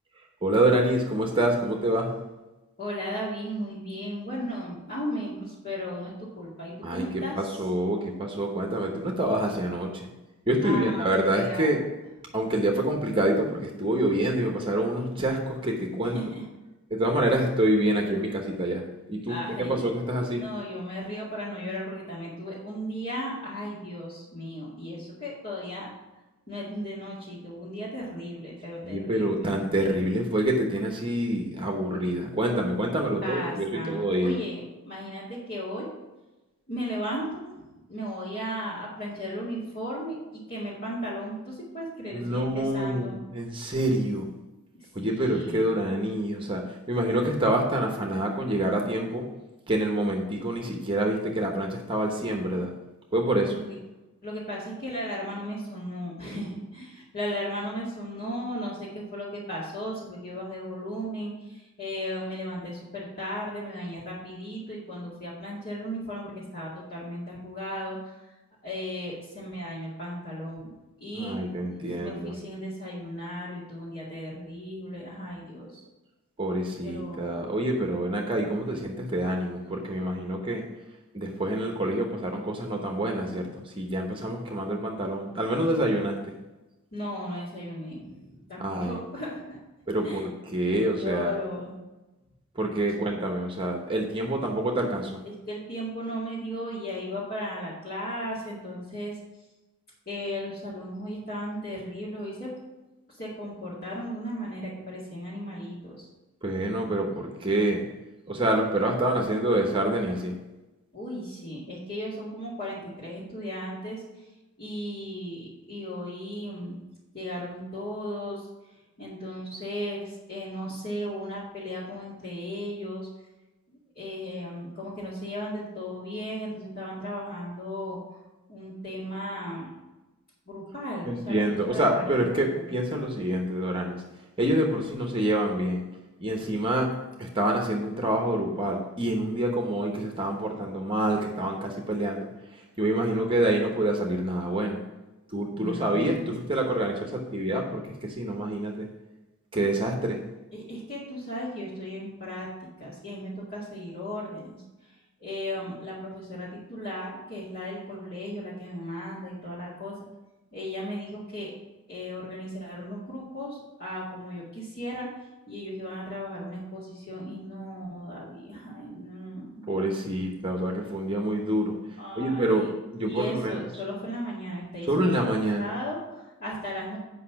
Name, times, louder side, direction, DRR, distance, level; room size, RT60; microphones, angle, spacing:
voice 1, 0.4-2.1 6.8-10.1 10.5-11.8 12.3-16.2 16.9-20.4 28.8-34.4 42.1-44.3 44.9-49.3 49.7-52.7 53.1-53.5 71.2-72.3 76.4-80.6 81.1-86.2 88.6-89.0 89.9-91.4 92.5-95.2 106.4-107.8 108.3-110.4 131.0-134.0 134.4-135.8 136.2-136.9 137.2-144.8 145.3-148.9 149.5-150.3 169.7-171.8 172.2-172.6 172.9-173.6 174.9-175.7, right 1 dB, 25° right, 2 dB, 1.0 m, -27 dB
voice 2, 2.8-7.6 10.6-11.7 16.0-16.4 17.3-17.4 19.3-19.9 20.3-25.9 26.5-29.6 33.2-35.9 36.7-43.2 44.7-45.8 53.5-53.8 54.2-68.4 68.6-70.7 71.0-71.4 71.7-75.8 76.8-77.5 86.9-89.6 90.0-90.3 90.8-91.7 94.3-94.4 95.5-99.2 100.1-102.5 103.1-106.1 110.9-114.3 114.6-116.8 117.1-118.5 119.0-123.1 123.7-128.2 128.5-129.7 130.5-132.7 145.6-146.3 150.5-152.5 152.8-159.9 160.5-161.5 161.9-165.1 165.5-169.8 172.0-172.7 173.1-177.0, equal, 45° left, -8 dB, 2.1 m, -36 dB
8.3 x 5.4 x 5.9 m, 1.0 s
head